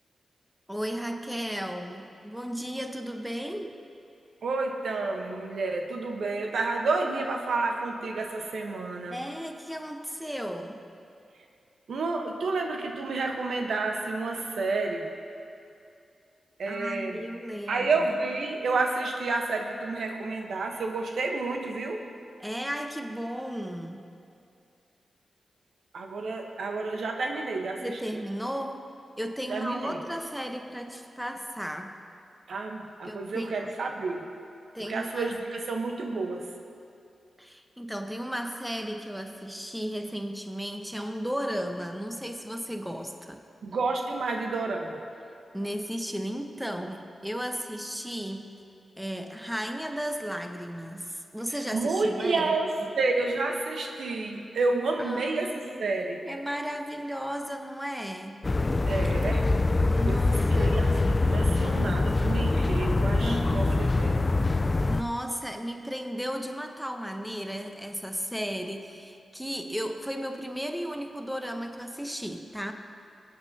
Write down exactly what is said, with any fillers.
Oi, Raquel. Bom dia, tudo bem? Oi, Tami, mulher, tudo bem? Eu tava doidinha pra falar contigo essa semana. É, o que que aconteceu? Uma- tu lembra que tu me recomendasse uma série? Ai, eu Aí eu lembro. vi, eu assisti a série que tu me recomendasse, eu gostei muito, viu? É, ai, que bom. Agora, agora eu já terminei de Você assistir. terminou? Eu tenho uma Terminei. outra série para te passar. Ah, ah, Eu pois eu quero tenho, saber. Porque tenho as suas uma. dicas são muito boas. Então, tem uma série que eu assisti recentemente, é um dorama. Não sei se você gosta Gosto demais de dorama. nesse estilo. Então, eu assisti é, Rainha das Lágrimas. Você já assistiu ela? Mulher, eu já assisti. Eu amei essa É série. maravilhosa, não é? É, eu fiquei assim impressionada com o enredo, a história. Nossa, me prendeu de uma tal maneira essa série que eu foi meu primeiro e único dorama que eu assisti, tá?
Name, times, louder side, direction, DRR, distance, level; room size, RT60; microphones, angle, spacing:
voice 1, 0.7-3.8 9.1-10.8 16.7-17.9 22.4-24.1 27.8-28.9 29.2-32.0 33.0-33.7 34.7-35.3 37.4-43.4 45.5-48.5 49.0-52.6 55.0-55.9 56.2-58.4 59.9-60.7 63.2-63.7 64.9-72.7, equal, 5° right, 5 dB, 0.9 m, -34 dB
voice 2, 4.4-9.2 11.9-15.1 16.6-17.2 17.7-22.0 25.9-27.8 29.5-30.0 32.5-34.2 34.8-36.5 43.6-45.0 51.5-56.2 58.9-59.4 60.1-60.2 60.6-64.3, right 3 dB, 80° right, 2 dB, 0.9 m, -30 dB
sound 1, 58.4-65.0, left 2 dB, 35° left, 0.4 m, -24 dB
18.5 x 8.4 x 2.7 m, 2.6 s
cardioid pair, 55°, 0 cm